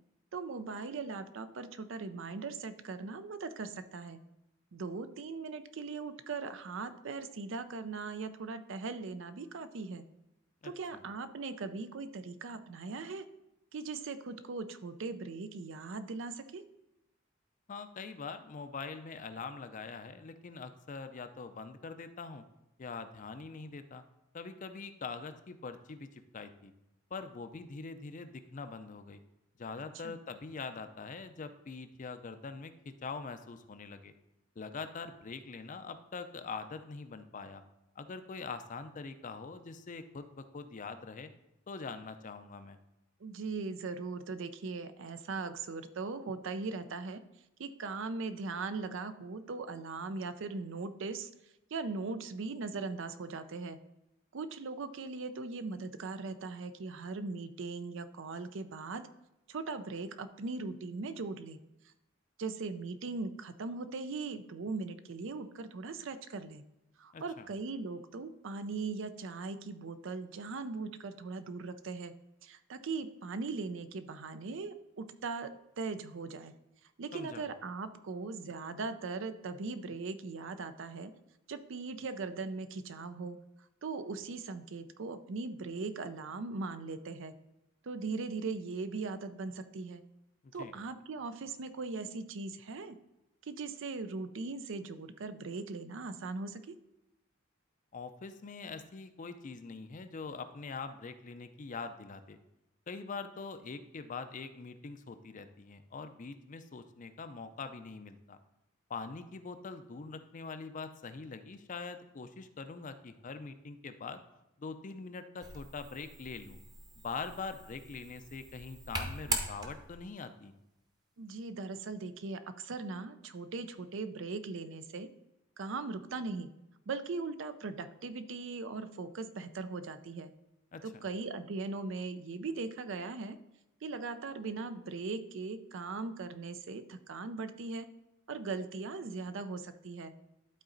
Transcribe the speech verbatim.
तो मोबाइल या लैपटॉप पर छोटा रिमाइंडर सेट करना मदद कर सकता है। दो तीन मिनट के लिए उठकर हाथ पैर सीधा करना या थोड़ा टहल लेना भी काफी है। तो क्या अच्छा। आपने कभी कोई तरीका अपनाया है कि जिससे खुद को छोटे ब्रेक याद दिला सके? हाँ, कई बार मोबाइल में अलार्म लगाया है, लेकिन अक्सर या तो बंद कर देता हूँ या ध्यान ही नहीं देता। कभी-कभी कागज़ की पर्ची भी चिपकाई थी, पर वो भी धीरे-धीरे दिखना बंद हो गई। अच्छा। ज़्यादातर तभी याद आता है जब पीठ या गर्दन में खिंचाव महसूस होने लगे। लगातार ब्रेक लेना अब तक आदत नहीं बन पाया। अगर कोई आसान तरीका हो जिससे खुद ब खुद याद रहे, तो जानना चाहूँगा मैं। जी, ज़रूर। तो देखिए, ऐसा अक्सर तो होता ही रहता है कि काम में ध्यान लगा हो तो अलार्म या फिर नोटिस या नोट्स भी नज़रअंदाज हो जाते हैं। कुछ लोगों के लिए तो ये मददगार रहता है कि हर मीटिंग या कॉल के बाद छोटा ब्रेक अपनी रूटीन में जोड़ ले। जैसे मीटिंग खत्म होते ही दो मिनट के लिए उठकर थोड़ा स्ट्रेच कर ले। और अच्छा। कई लोग तो पानी या चाय की बोतल जानबूझकर थोड़ा दूर रखते हैं ताकि पानी लेने के बहाने उठता तेज हो जाए। लेकिन समझा। अगर आपको ज्यादातर तभी ब्रेक याद आता है जब पीठ या गर्दन में खिंचाव हो, तो उसी संकेत को अपनी ब्रेक अलार्म मान लेते हैं। तो धीरे धीरे ये भी आदत बन सकती है। तो जी। आपके ऑफिस में कोई ऐसी चीज है कि जिससे रूटीन से जोड़कर ब्रेक लेना आसान हो सके? ऑफिस में ऐसी कोई चीज़ नहीं है जो अपने आप ब्रेक लेने की याद दिला दे। कई बार तो एक के बाद एक मीटिंग्स होती रहती हैं और बीच में सोचने का मौका भी नहीं मिलता। पानी की बोतल दूर रखने वाली बात सही लगी। शायद कोशिश करूँगा कि हर मीटिंग के बाद दो तीन मिनट का छोटा ब्रेक ले लूँ। बार बार ब्रेक लेने से कहीं काम में रुकावट तो नहीं आती? जी, दरअसल देखिए, अक्सर ना छोटे छोटे ब्रेक लेने से काम रुकता नहीं, बल्कि उल्टा प्रोडक्टिविटी और फोकस बेहतर हो जाती है। तो अच्छा। कई अध्ययनों में ये भी देखा गया है कि लगातार बिना ब्रेक के काम करने से थकान बढ़ती है और गलतियां ज्यादा हो सकती है।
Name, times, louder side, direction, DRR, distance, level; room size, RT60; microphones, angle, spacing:
voice 1, 0.3-4.2 4.7-10.1 10.6-13.3 13.7-16.6 30.0-30.2 43.2-47.2 47.6-51.3 51.7-53.8 54.3-59.0 59.5-61.6 62.4-66.6 67.0-72.1 72.4-75.5 75.8-76.5 77.0-81.1 81.5-83.4 83.8-87.3 87.8-90.0 90.5-93.0 93.4-96.8 121.2-125.1 125.6-126.5 126.9-130.3 130.8-133.4 133.8-137.9 138.3-140.1, right 4 dB, 65° right, 11 dB, 0.5 m, -39 dB
voice 2, 10.6-11.0 17.7-22.4 22.8-24.0 24.3-26.7 27.1-29.2 29.6-34.1 34.6-37.6 38.0-41.3 41.7-42.8 67.1-67.5 77.1-77.4 90.4-90.7 97.9-102.4 102.9-108.4 108.9-114.2 114.6-116.6 117.0-120.5 130.7-131.0, left 4 dB, 40° left, 10 dB, 0.5 m, -43 dB
sound 1, 115.4-120.1, right 2 dB, 20° right, 0.9 m, -41 dB
11.5 x 4.1 x 3.8 m, 0.92 s
head